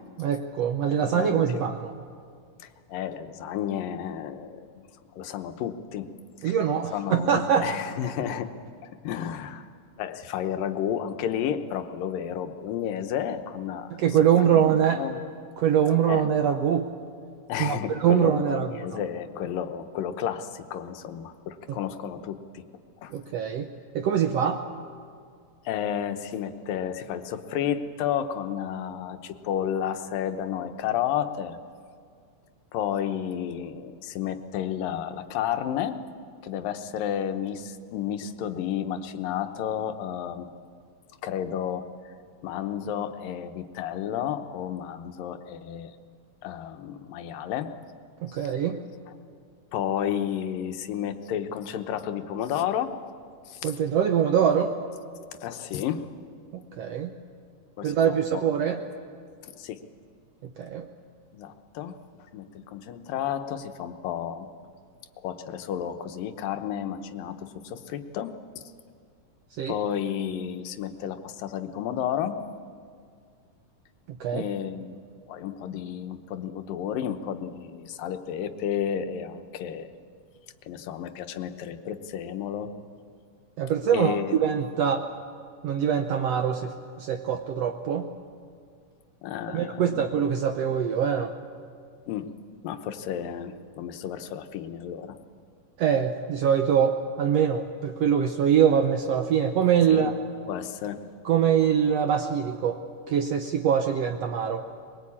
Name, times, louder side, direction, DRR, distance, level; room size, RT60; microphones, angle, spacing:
voice 1, 0.2-1.9 6.4-7.7 14.0-15.0 15.6-16.9 17.6-18.7 21.7-21.8 23.1-23.7 23.9-24.6 48.2-48.8 53.6-54.7 56.5-57.1 57.8-58.8 60.4-60.9 69.6-69.8 74.2-74.5 83.6-85.1 85.6-88.1 89.5-91.3 95.8-100.1 101.2-102.8 103.1-104.6, right 8 dB, 75° right, 6 dB, 1.5 m, -23 dB
voice 2, 0.9-1.7 2.6-4.9 5.2-6.1 6.4-6.6 6.9-8.5 8.8-9.7 10.0-14.2 14.5-14.6 14.9-15.2 16.1-16.2 17.5-22.6 23.0-23.1 25.7-31.6 32.7-36.0 36.4-40.5 41.2-42.1 42.4-45.9 46.4-47.7 48.3-48.5 49.7-52.9 53.5-53.8 55.4-56.1 57.8-58.5 59.6-59.8 61.3-62.0 62.3-64.5 65.2-68.6 69.7-72.4 74.3-75.0 75.3-79.9 80.7-82.7 83.9-84.4 89.2-90.1 92.1-92.3 92.6-95.2 99.9-100.1 100.5-101.0, left 9 dB, 90° left, 8 dB, 2.7 m, -32 dB
23.0 x 22.0 x 8.6 m, 2.2 s
omnidirectional pair, 3.8 m